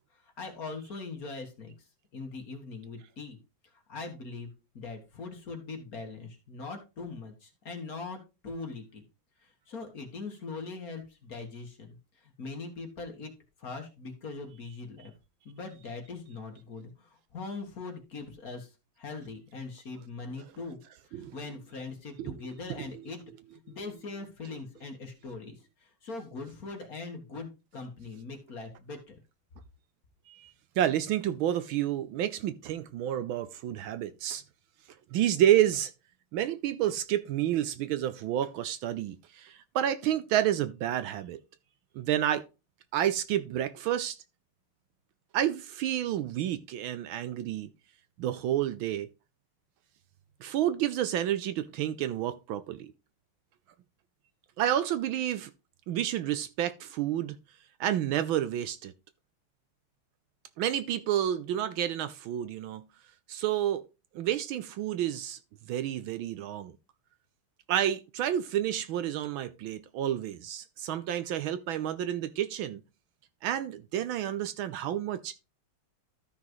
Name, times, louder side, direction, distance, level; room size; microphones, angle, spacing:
voice 1, 0.4-1.7 2.1-3.4 3.9-9.0 9.7-12.0 12.4-13.3 13.6-15.1 15.5-18.7 19.0-20.8 21.1-23.2 23.7-25.6 26.0-29.2, left 3 dB, 45° left, 1.9 m, -41 dB
voice 2, 22.7-23.0 30.3-30.5 30.8-34.4 35.1-35.9 36.3-41.4 41.9-42.4 42.9-44.2 45.3-47.7 48.2-49.1 50.4-52.9 54.6-55.5 55.9-57.3 57.8-58.9 60.6-62.8 63.3-63.8 64.1-65.4 65.7-66.7 67.7-72.8 73.4-75.4, right 11 dB, 75° right, 1.3 m, -30 dB
13.0 x 5.8 x 3.1 m
omnidirectional pair, 2.4 m